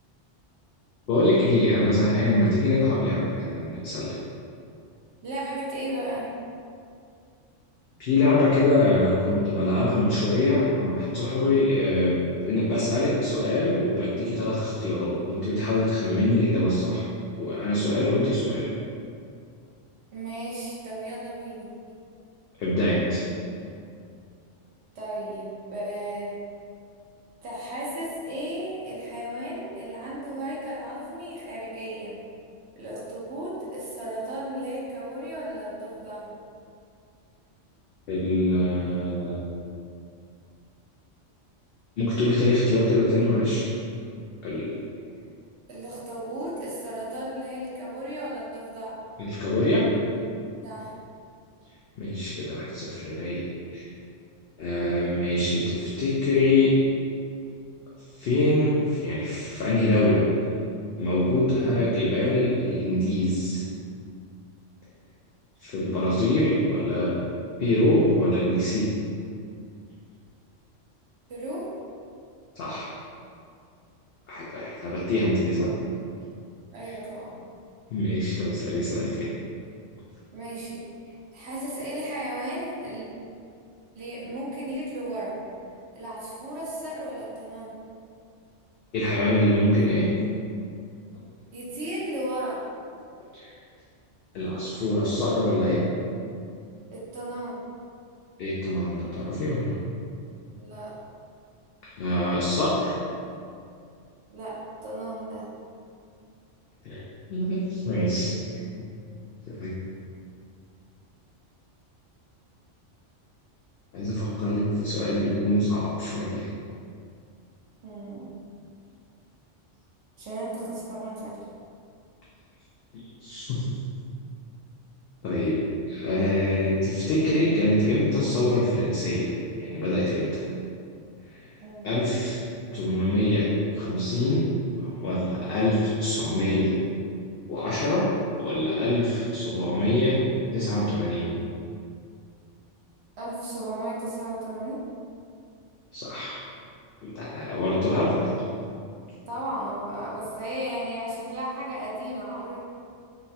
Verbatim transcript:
بقول لك ايه، انا زهقان، ما تيجي نلعب لعبه كده نتسلى؟ لعبة بنت ايه بقى؟ في لعبه كده كنت بلعبها من شويه مع واحد صاحبي. آه، بن- بسالك سؤال وبديكي ثلاث اختيارات وانت بتحاولي تخمني الاجابه الصح، وانا سؤال وانت سؤال. ماشي، طب يلا بينا. ابداي انت. طيب آه، تحاسس ايه الحيوان اللي عنده هيكل عظمي خارجيا؟ الاخطبوط، السرطان اللي هي الكابوريا، ولا الضفدع؟ ال- آه، ممكن تقولي تاني اختيار كده تاني معلش. ال- الاخطبوط، السرطان اللي هي الكابوريا، ولا الضفدع؟ الكابوريا. صح. ماشي كده، واحد صفر ليا. آه ماشي، تفتكري فين في- يعني في انهي دوله موجودها جبال الانديز؟ في البرازيل ولا بيرو ولا المكسيك؟ برو. صح. واحد واحد عملتيها انت دي، صح؟ ايوه طبعا. ماشي، طب اسألي سؤال تاني. ماشي. حاسس ايه الحيوان اللي ممكن يجري ورا؟ العصفورة، الصقر، ولا الضنادر؟ ايه الحيوان اللي ممكن ايه؟ يطير لورا. العصفورة، الصقر، ولا ايه؟ الطنان. ايه الطنان ده، تعرفي ولا؟ لا. آه الصقر. لا، الطنان ده. ماشي. عايز افكر لك في سؤال يكون صعب شوية. مم. عشان انت خسران شكلك. طيب، آه تفتكري كانت امتى الثورة الفرنسية؟ يعني بدأت امتى؟ مم. ألف وثمانمائة وخمسين ولا ألف وتسعمائة وعشرة ولا ألف وسبعمائة وتسعة وثمانين؟ ألف سبعمية تسعة وتمانين. صح. ده قريتولها قبل كده؟ طبعا، هو بس هي يعني شكلها حاجة قديمة عارف.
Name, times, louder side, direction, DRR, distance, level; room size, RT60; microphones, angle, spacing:
voice 1, 1.1-4.2 8.0-12.2 12.4-17.1 17.4-18.7 22.6-23.3 38.1-39.4 42.0-43.7 44.4-44.7 49.2-49.9 52.0-53.5 53.7-53.9 54.6-56.8 58.2-60.3 61.0-63.6 65.6-67.1 67.6-68.9 72.6-72.9 74.3-75.7 77.9-79.3 88.9-90.1 93.3-93.5 94.3-95.9 98.4-99.8 101.8-102.9 106.8-107.0 107.3-108.3 108.8-108.9 109.5-109.7 113.9-116.5 123.2-123.8 125.2-125.6 125.9-129.3 129.6-130.4 131.3-131.5 131.8-132.4 132.7-134.5 134.8-136.7 137.5-138.1 138.4-140.2 140.5-141.3 145.9-146.4 147.0-148.1, left 1 dB, 65° left, -7 dB, 0.7 m, -24 dB
voice 2, 5.2-6.3 20.1-21.7 24.9-26.3 27.4-32.2 32.7-36.3 45.7-49.0 50.6-50.9 71.3-71.7 76.7-77.4 80.3-83.1 83.9-85.4 85.9-87.7 91.5-92.6 96.9-97.6 100.5-100.9 104.3-105.5 117.8-118.4 120.2-121.3 131.6-132.0 143.2-144.8 149.1-152.6, right 1 dB, 65° right, -7 dB, 1.0 m, -34 dB
3.9 x 2.2 x 2.6 m, 2.3 s
omnidirectional pair, 1.2 m